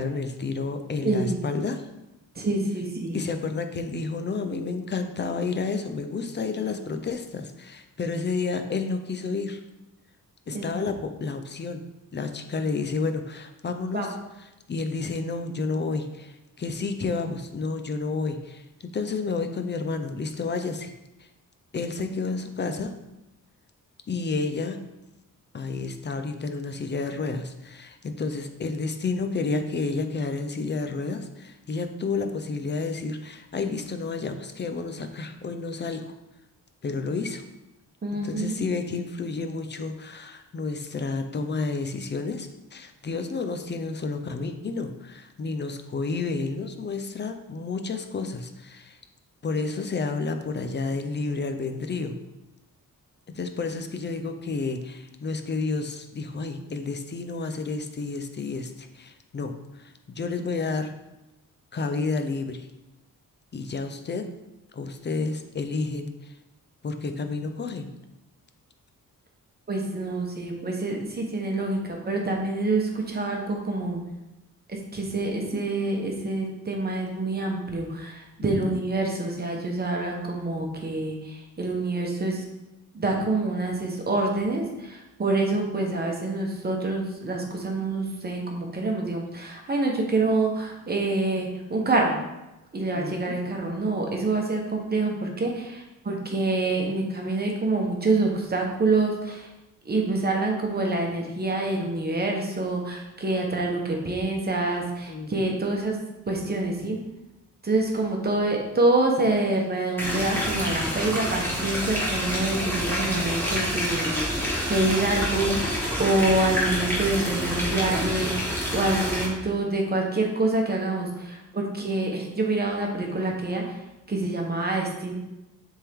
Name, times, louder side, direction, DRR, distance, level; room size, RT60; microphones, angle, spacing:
voice 1, 0.0-1.9 3.1-9.6 10.5-11.8 12.1-14.1 14.7-20.9 21.7-22.9 24.1-24.8 25.5-36.1 36.8-37.4 38.2-49.0 49.4-52.1 53.4-60.9 61.7-62.7 63.5-64.3 64.7-66.3 66.8-67.9 78.4-78.8 92.9-93.4 105.1-105.5, left 4 dB, 35° left, 7 dB, 0.5 m, -30 dB
voice 2, 1.0-1.4 2.3-3.2 10.5-10.7 13.9-14.1 38.0-38.6 69.7-74.0 74.7-82.4 82.9-92.2 92.7-99.5 99.8-106.0 106.3-107.0 107.6-123.8 124.1-125.1, right 2 dB, 30° right, 1 dB, 1.1 m, -26 dB
sound 1, 110.0-119.3, equal, 5° left, 1.5 m, -27 dB
7.1 x 3.7 x 3.6 m, 0.97 s
wide cardioid pair, 130°, 33 cm